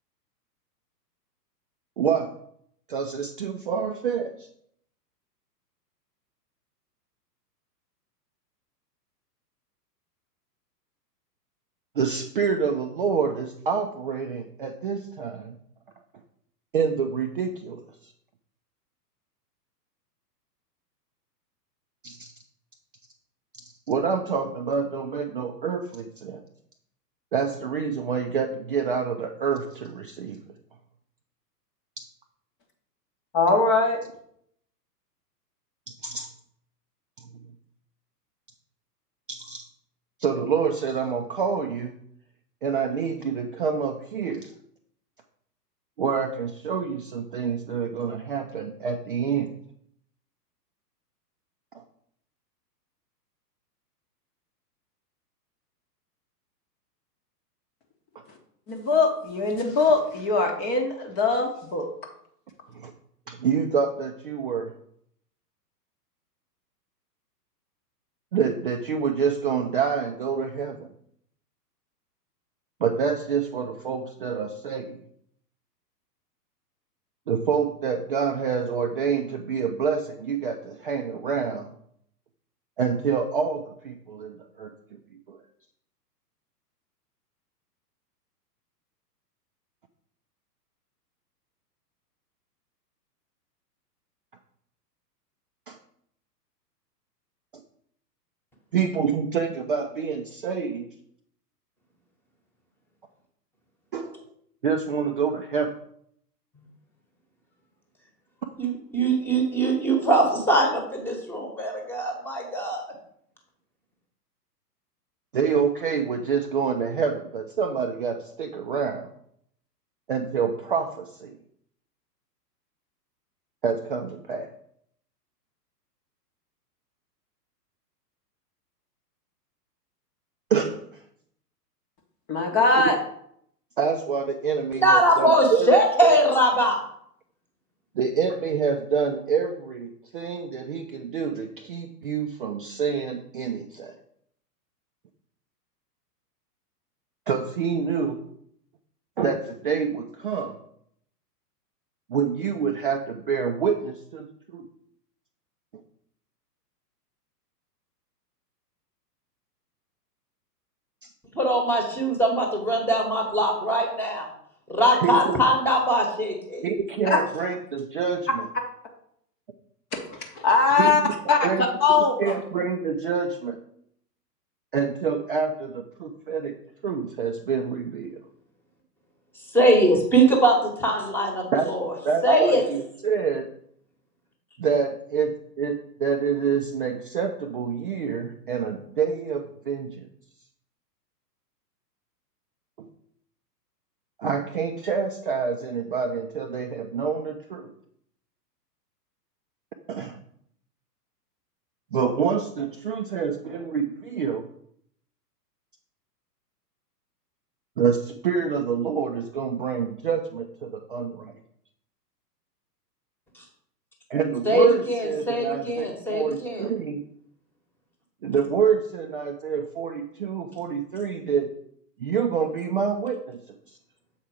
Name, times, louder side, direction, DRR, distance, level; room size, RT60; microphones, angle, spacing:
voice 1, 2.0-2.3 2.9-4.5 12.0-15.6 16.7-18.1 22.0-22.3 23.9-26.4 27.3-30.4 36.0-36.3 39.3-39.7 40.2-42.0 42.6-44.5 46.0-49.5 51.7-51.8 62.7-62.9 63.3-64.7 68.3-70.9 72.8-75.0 77.3-81.7 82.8-84.7 85.3-85.4 95.7-95.8 98.7-100.9 103.9-104.2 104.6-105.7 115.3-119.1 120.1-121.4 123.6-124.5 130.5-131.0 133.8-135.7 136.0-136.2 138.0-143.9 147.3-148.2 149.2-150.6 152.1-154.7 161.0-161.1 164.9-165.4 166.6-168.5 170.8-171.1 171.4-171.7 172.2-173.6 174.7-176.6 176.8-178.2 181.5-181.7 182.0-183.5 184.6-190.1 192.8-192.9 194.2-197.7 199.9-200.2 201.9-204.5 207.8-211.3 214.1-217.0 218.2-221.5 222.0-223.4, right 6 dB, 35° right, 4 dB, 0.4 m, -27 dB
voice 2, 33.3-34.0 58.7-61.9 132.3-133.0 167.0-167.2 169.9-170.2 170.4-171.0 171.3-171.5 171.8-172.3, left 3 dB, 20° left, 3 dB, 0.8 m, -21 dB
voice 3, 108.6-112.8 134.7-136.8 161.3-164.3 164.7-166.6 179.5-181.9 182.2-182.6 214.4-216.7, right 1 dB, 5° left, 1 dB, 1.1 m, -21 dB
7.2 x 4.4 x 4.7 m, 0.68 s
figure-of-eight pair, 115°, 49 cm